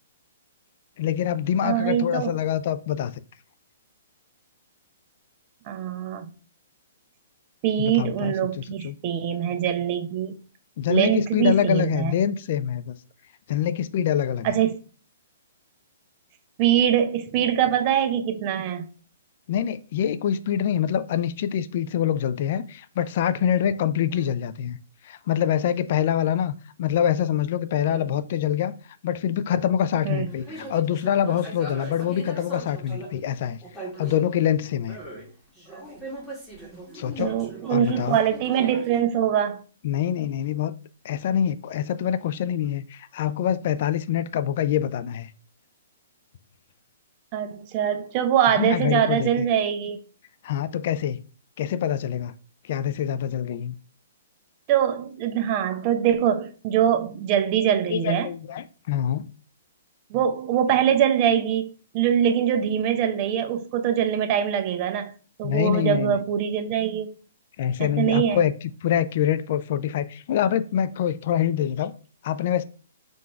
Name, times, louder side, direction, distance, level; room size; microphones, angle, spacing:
voice 1, 1.0-3.1 7.8-9.0 10.8-13.0 13.5-14.6 19.5-24.8 25.0-28.8 29.0-33.6 34.0-35.0 37.0-37.4 37.7-38.2 39.8-40.8 41.0-45.3 48.6-49.3 50.4-51.2 51.6-52.3 52.6-53.7 57.9-59.3 65.4-66.2 67.6-68.5 68.8-71.9 72.2-72.6, left 9 dB, 50° left, 0.3 m, -25 dB
voice 2, 1.6-2.3 5.7-6.3 7.6-10.3 10.9-12.1 14.4-14.7 16.6-18.9 30.0-30.3 37.2-39.6 47.3-50.0 54.7-58.3 60.1-61.7 61.9-65.1 65.4-67.1 67.8-68.4, right 9 dB, 35° right, 0.6 m, -23 dB
sound 1, 30.2-33.2 33.6-35.3 35.6-39.0, right 1 dB, ahead, 1.3 m, -40 dB
3.8 x 2.5 x 4.5 m
hypercardioid pair, 145°, 0 cm